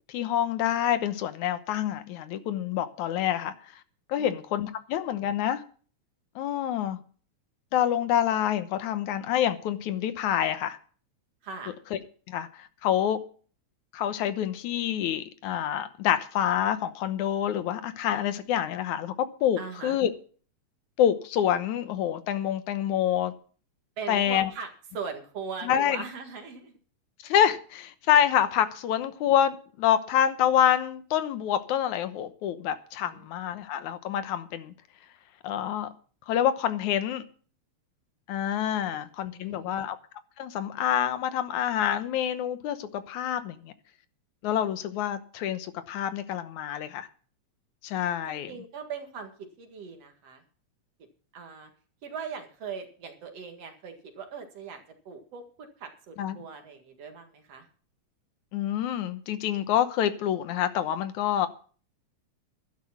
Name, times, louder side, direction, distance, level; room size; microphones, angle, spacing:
voice 1, 0.1-3.5 4.1-5.6 6.4-7.0 7.7-10.8 12.3-13.2 13.9-19.1 19.4-20.1 21.0-23.3 24.1-24.5 25.7-26.0 27.2-34.7 35.4-35.9 36.3-37.2 38.3-40.0 40.4-43.7 44.4-47.1 47.8-48.5 56.2-56.4 58.5-61.5, left 10 dB, 85° left, 2.5 m, -27 dB
voice 2, 11.4-11.7 19.6-20.0 24.0-26.8 33.1-33.3 38.8-39.9 48.3-50.4 51.3-51.7 52.0-57.7, right 5 dB, 60° right, 2.9 m, -40 dB
11.5 x 11.5 x 5.9 m
omnidirectional pair, 3.3 m